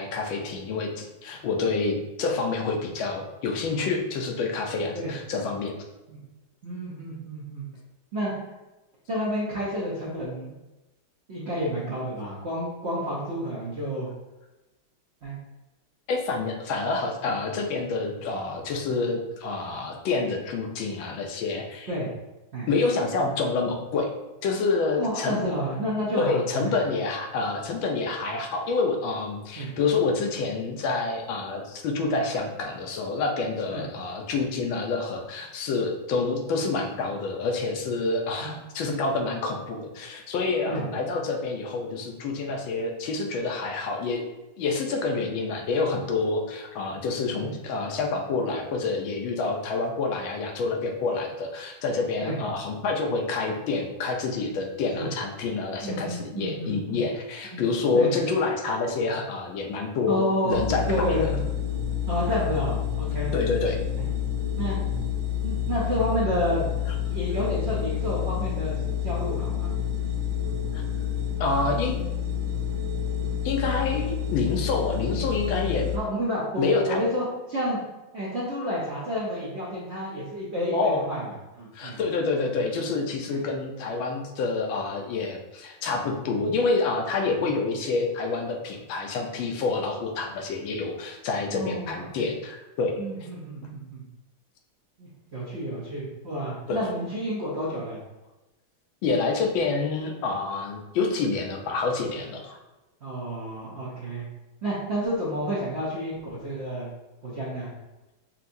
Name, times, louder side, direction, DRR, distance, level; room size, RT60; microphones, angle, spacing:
voice 1, 0.0-5.8 16.1-21.9 22.7-24.1 24.4-25.4 26.2-44.2 44.6-61.3 63.3-63.8 70.7-70.8 71.4-72.0 73.4-75.9 76.6-77.0 80.7-81.0 81.7-93.0 96.7-96.8 99.0-102.6, left 4 dB, 80° left, 2 dB, 1.4 m, -27 dB
voice 2, 6.6-7.7 8.1-8.3 9.1-10.5 11.3-14.1 15.2-15.4 21.9-22.1 22.5-22.7 25.0-26.7 29.6-29.7 33.7-33.8 38.4-38.5 40.7-40.8 47.3-47.5 52.2-52.4 55.0-55.1 55.8-57.0 57.5-57.6 57.9-58.1 60.1-60.6 60.9-61.5 62.1-63.3 64.6-64.8 65.4-66.6 67.1-68.8 69.0-69.7 75.9-77.8 78.1-82.0 83.3-83.4 91.5-92.3 93.0-94.0 95.0-98.0 103.0-104.3 104.6-106.9 107.2-107.7, equal, 55° right, -7 dB, 0.7 m, -30 dB
sound 1, 60.5-76.0, left 9 dB, 80° right, 1.3 m, -29 dB
5.7 x 2.8 x 2.6 m, 1.0 s
omnidirectional pair, 2.2 m